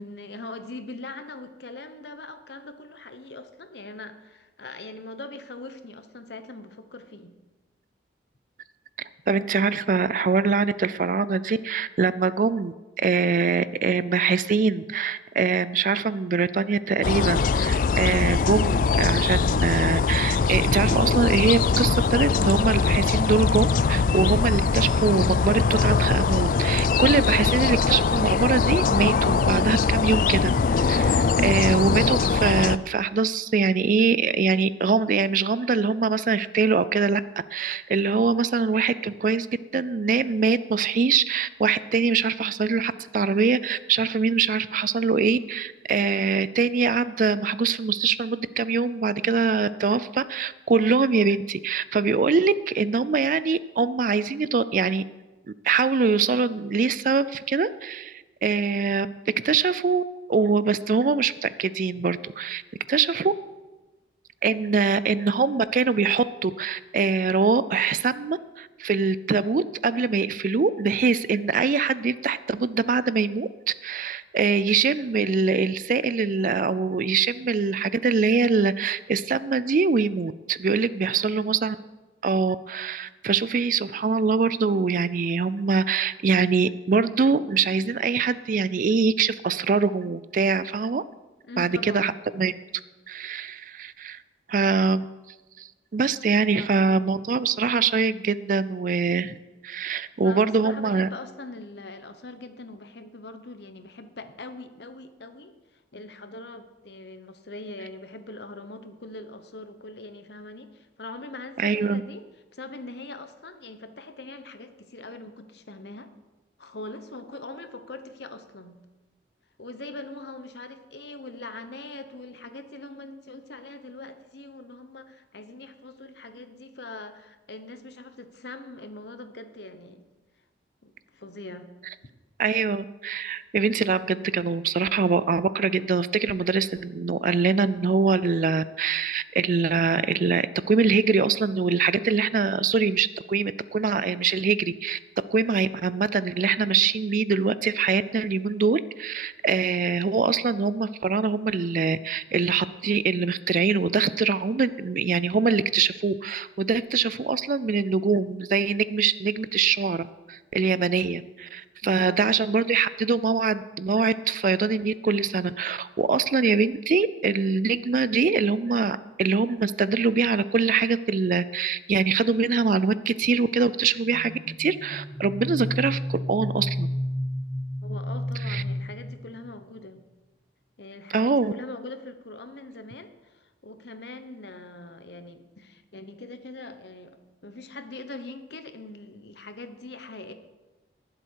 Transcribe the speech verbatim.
ان هو دي باللعنة والكلام ده بقى، والكلام ده كله حقيقي اصلا يعني انا آه، يعني الموضوع بيخوفني اصلا ساعات لما بفكر فيه. طب انت عارفة حوار لعنة الفراعنة دي؟ لما جم آه، آه، باحثين، آه، مش عارفة من بريطانيا تقريبا، آه، جم عشان آه، آه، انت عارفة اصلا ايه هي القصة؟ ابتدت ان هما الباحثين دول جم وهما اللي اكتشفوا مقبرة توت عنخ امون. كل الباحثين اللي اكتشفوا المقبرة دي ماتوا بعدها بكام يوم كده. آه وماتوا في في احداث يعني ايه، يعني غامضه، يعني مش غامضه اللي هم مثلا اغتالوا او كده، لا، اللي هو مثلا واحد كان كويس جدا نام مات مصحيش، واحد تاني مش عارفه حصل له حادثه عربيه، مش عارفه مين، مش عارفه حصل له ايه، آه تاني قعد محجوز في المستشفى لمده كام يوم وبعد كده توفى. كلهم يا بنتي. فبيقولك ان هم يعني هم عايزين يط- يعني حاولوا يوصلوا ليه السبب في كده. آه، اكتشفوا، وبس هما مش متأكدين برضو، اكتشفوا ان ان هم كانوا بيحطوا آه، روائح سامة في التابوت قبل ما يقفلوه، بحيث ان اي حد يفتح التابوت ده بعد ما يموت آه، يشم ال- السائل ال- او يشم الحاجات اللي هي ال- السامة دي ويموت. بيقولك بيحصل له مثلا. اه. فشوفي سبحان الله برضو، يعني هم يعني برضو مش عايزين اي حد يعني ايه يكشف اسرارهم وبتاع، فاهمة؟ أمم، بعد كده طبعا. حتى ما يموتوا. ف- بس يعني فموضوع بصراحة شيق جدا و... انا وبرضو بصراحة هم. بحب اصلا ال- الاثار جدا، وبحب برضو يعني بحب قوي قوي قوي الحضارة المصرية، يعني بحب الاهرامات وكل الاثار وكل يعني فاهماني. فانا عمري ما هنسى الرحلة ايوه. دي بسبب ان هي اصلا يعني فتحت عيني على حاجات كتير قوي انا ما كنتش فاهماها خالص، وعمري ما فكرت فيها اصلا، وازاي بنوها ومش عارف ايه واللعنات والحاجات اللي هم انت قلتي عليها دلوقتي دي، وان هم عايزين يحفظوا الحاجات دي فالناس مش عارفة تتسم. الموضوع ده بجد يعني فظيع. ايوه يا بنتي، لا بجد كانوا بصراحة عب- عباقرة جدا. افتكر المدرس انه قال لنا ان هو ال ال ال- التقويم الهجري اصلا، والحاجات اللي احنا سوري مش التقويم التقويم ع- مش الهجري، التقويم عام- عامة اللي احنا ماشيين بيه دلوقتي في حياتنا اليومين دول. آه هو اصلا هم الفراعنه هم اللي اللي حاطين اللي مخترعينه، وده اخترعوه من يعني هم اللي اكتشفوه. وده اكتشفوه اصلا من النجوم زي نجم نجمه الشعرى اليمنيه. فده اه. عشان برضو يحددوا موعد موعد فيضان النيل كل سنة. وأصلا يا بنتي النجمة دي اللي هم اللي هم استدلوا بيها على كل حاجة في ال... يعني خدوا منها معلومات كتير وكده واكتشفوا بيها حاجات كتير. ربنا ذكرها في القرآن أصلا. هو اه طبعا هي الحاجات دي كلها موجودة، يعني الحاجات دي اه. كلها موجودة في القرآن من زمان. وكمان آه، يعني يعني كده كده يعني مفيش حد يقدر ينكر ان الحاجات دي حقيقية.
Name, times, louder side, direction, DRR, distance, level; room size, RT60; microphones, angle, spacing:
voice 1, 0.0-7.3 81.1-81.5 91.4-92.2 96.5-97.2 100.2-112.2 112.5-116.1 116.6-118.8 119.6-130.0 130.8-131.7 161.8-162.4 177.8-180.0 180.8-187.2 187.4-190.3, left 2 dB, 70° left, 9 dB, 1.0 m, -41 dB
voice 2, 9.3-37.2 37.5-39.5 39.7-55.0 55.6-59.1 59.4-60.0 60.3-62.6 62.9-63.3 64.4-81.8 82.2-91.0 91.6-92.5 93.1-94.2 94.5-95.1 95.6-95.7 95.9-99.4 99.6-101.1 111.6-112.0 132.4-145.0 145.3-174.3 174.6-176.9 178.5-178.6 181.1-181.5, right 5 dB, 50° right, 17 dB, 0.4 m, -23 dB
sound 1, 17.0-32.8, left 5 dB, 50° left, 0.3 m, -22 dB
sound 2, 174.1-179.6, left 1 dB, 15° left, 0.8 m, -31 dB
19.0 x 7.7 x 4.7 m, 1.1 s
head